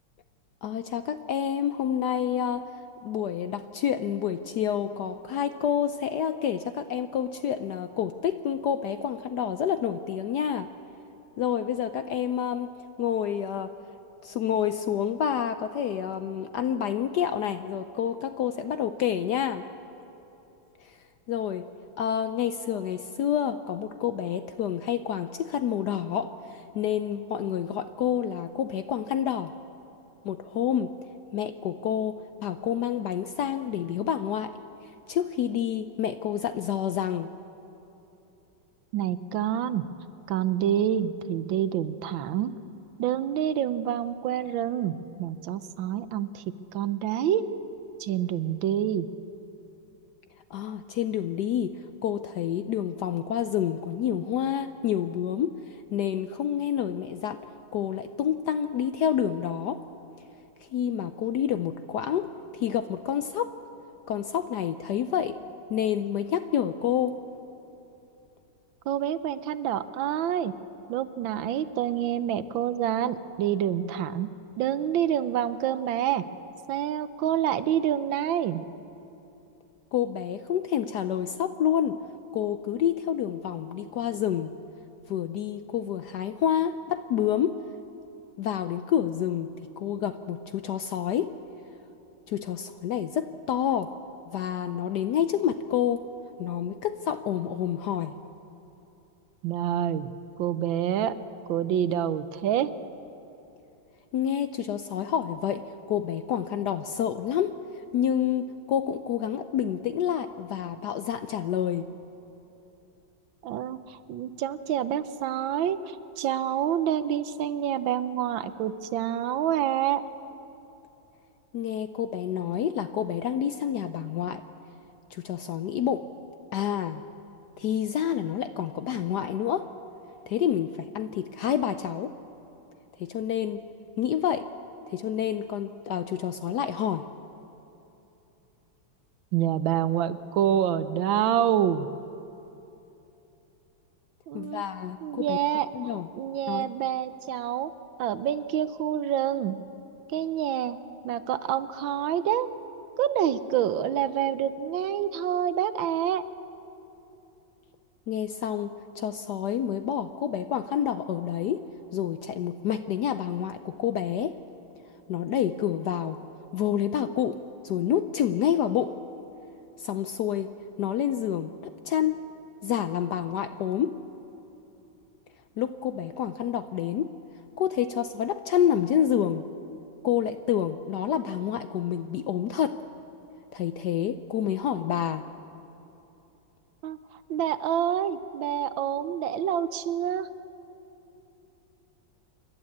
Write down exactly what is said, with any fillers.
Ờ, Chào các em, hôm nay ờ, buổi đọc truyện buổi chiều có hai cô sẽ kể cho các em câu chuyện ờ, cổ tích cô bé quàng khăn đỏ rất là nổi tiếng nha. Rồi bây giờ các em um, ngồi ờ, xuống- ngồi xuống và có thể um, ăn bánh kẹo này, rồi cô các cô sẽ bắt đầu kể nha. Rồi, ờ, ngày xưa ngày xưa có một cô bé thường hay quàng chiếc khăn màu đỏ nên mọi người gọi cô là cô bé quàng khăn đỏ. Một hôm, mẹ của cô bảo cô mang bánh sang để biếu bà ngoại. Trước khi đi, mẹ cô dặn dò rằng: Này con, con đi thì đi đường thẳng, đừng đi đường vòng qua rừng mà chó sói ăn thịt con đấy. Trên đường đi, À, trên đường đi, cô thấy đường vòng qua rừng có nhiều hoa, nhiều bướm, nên không nghe lời mẹ dặn, cô lại tung tăng đi theo đường đó. Khi mà cô đi được một quãng thì gặp một con sóc. Con sóc này thấy vậy nên mới nhắc nhở cô. cô bé quen khăn đỏ ơi, lúc nãy tôi nghe mẹ cô dặn đi đường thẳng, đừng đi đường vòng cơ mà. Sao cô lại đi đường này? Cô bé không thèm trả lời sóc luôn, cô cứ đi theo đường vòng đi qua rừng. Vừa đi cô vừa hái hoa, bắt bướm. Vào đến cửa rừng thì cô gặp một chú chó sói. Chú chó sói này rất to và nó đến ngay trước mặt cô. Nó mới cất giọng ồm ồm hỏi: Này, cô bé, cô đi đâu thế? Nghe chú chó sói hỏi vậy, cô bé quàng khăn đỏ sợ lắm. Nhưng cô cũng cố gắng bình tĩnh lại và bạo dạn trả lời. Ờ, cháu chào bác sói, cháu đang đi sang nhà bà ngoại của cháu ạ. Nghe cô bé nói là cô bé đang đi sang nhà bà ngoại, chú chó sói nghĩ bụng: À, thì ra là nó lại còn có bà ngoại nữa. Thế thì mình phải ăn thịt hai bà cháu. Thế cho nên, nghĩ vậy, thế cho nên con à, chú chó sói lại hỏi: Nhà bà ngoại cô ở đâu? Và cô bé Dạ, con nhỏ nói: nhà bà cháu ở bên kia khu rừng, cái nhà mà có ống khói đó, cứ đẩy cửa là vào được ngay thôi bác ạ. Nghe xong, chó sói mới bỏ cô bé quàng khăn đỏ ở đấy, rồi chạy một mạch đến nhà bà ngoại của cô bé. Nó đẩy cửa vào, vồ lấy bà cụ, rồi nuốt chửng ngay vào bụng. Xong xuôi, nó lên giường đắp chăn, giả làm bà ngoại ốm. Lúc cô bé quàng khăn đỏ đến, cô thấy chó sói đắp chăn nằm trên giường. Cô lại tưởng đó là bà ngoại của mình bị ốm thật. Thấy thế, cô mới hỏi bà: À, bà ơi, bà ốm đã lâu chưa?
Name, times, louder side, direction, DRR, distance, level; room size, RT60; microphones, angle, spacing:
voice 1, 0.6-2.6 3.0-10.7 11.4-12.7 13.0-13.7 14.2-19.6 20.8-20.9 21.3-21.7 22.0-29.5 30.2-30.9 31.3-34.5 35.1-37.3 50.5-55.6 55.9-57.4 57.7-59.8 60.7-62.3 62.5-63.5 64.1-65.4 65.7-67.2 79.9-82.0 82.3-84.5 85.1-87.6 88.4-89.5 89.8-91.3 92.3-93.9 94.3-96.0 96.4-98.1 104.1-105.6 105.9-107.6 107.9-111.9 121.5-124.4 125.1-126.0 126.5-127.0 127.6-129.7 130.3-132.1 133.0-133.6 134.0-134.5 134.9-137.1 144.3-145.4 145.7-146.1 146.5-146.7 158.1-161.6 161.9-164.3 165.1-166.2 166.5-169.0 169.8-170.5 170.8-171.5 171.8-172.2 172.6-174.0 175.6-177.1 177.6-179.4 180.0-182.8 183.5-185.2, left 9 dB, 70° left, 10 dB, 1.0 m, -28 dB
voice 2, 38.9-39.8 40.3-42.5 43.0-47.5 48.0-49.1 68.9-70.5 70.9-74.3 74.6-76.2 76.7-78.6 99.4-101.1 101.5-102.7 113.4-120.0 139.3-141.9 144.3-144.6 145.0-145.7 146.1-147.7 148.0-149.6 150.1-150.8 151.0-152.5 153.0-156.2 186.8-187.0 187.3-190.3, right 10 dB, 75° right, 13 dB, 1.4 m, -27 dB
28.0 x 12.0 x 8.5 m, 3.0 s
omnidirectional pair, 2.3 m